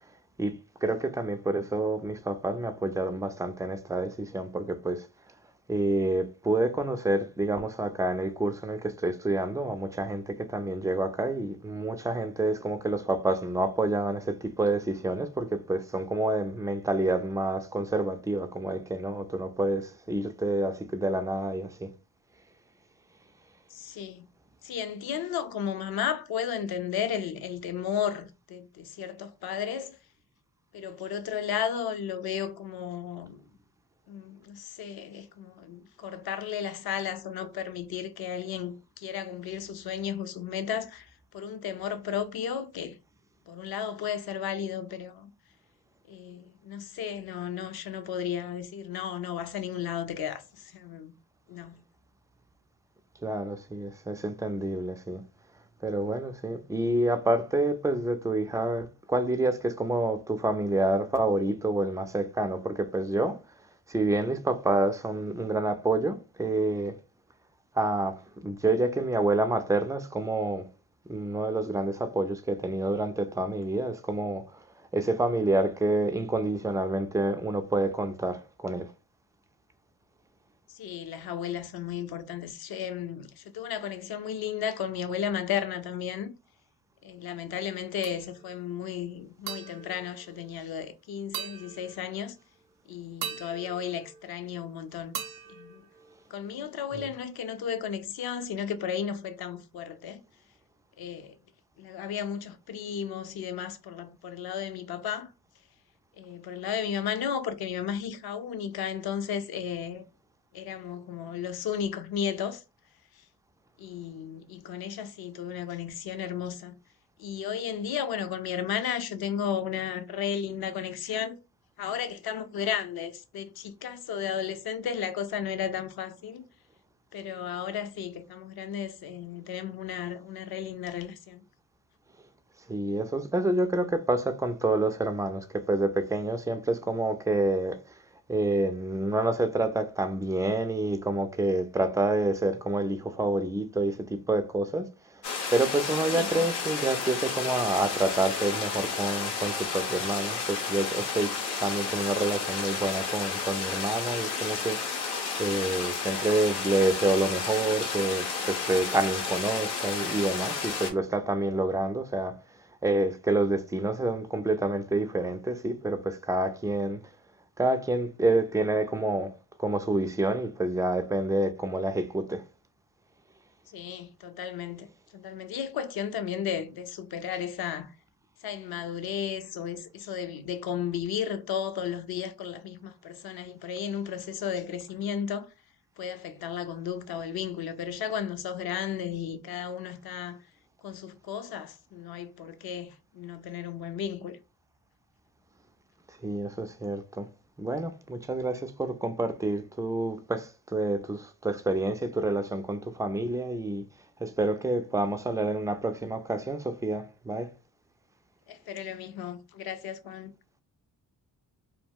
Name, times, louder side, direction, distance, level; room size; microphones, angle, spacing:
voice 1, 0.8-5.1 5.7-21.9 53.2-55.2 55.8-63.4 63.9-67.0 67.8-70.7 71.1-74.6 74.9-78.9 96.9-97.1 132.7-137.8 138.3-145.2 145.5-151.3 151.6-155.0 155.4-162.4 162.8-167.0 167.6-172.4 196.2-197.3 197.6-203.8 204.2-207.5, right 2 dB, 10° right, 0.3 m, -28 dB
voice 2, 23.7-24.3 24.6-30.0 30.7-33.4 34.1-43.0 43.5-45.3 46.1-51.1 51.5-51.8 80.7-86.3 87.0-92.4 92.9-95.2 95.5-95.9 96.3-100.2 101.0-101.4 101.8-105.3 106.2-110.1 110.5-112.6 113.8-116.7 117.2-121.4 121.8-126.4 127.1-131.4 146.1-146.4 173.7-174.9 175.1-177.9 178.4-185.5 186.0-190.4 190.8-194.4 208.5-210.3, left 8 dB, 50° left, 0.6 m, -34 dB
sound 1, 88.0-88.6 89.5-90.9 91.3-92.4 93.2-94.7 95.1-96.6, right 8 dB, 85° right, 0.6 m, -41 dB
sound 2, 145.2-160.9, left 5 dB, 85° left, 0.7 m, -32 dB
2.2 x 2.0 x 3.5 m
hypercardioid pair, 45°, 48 cm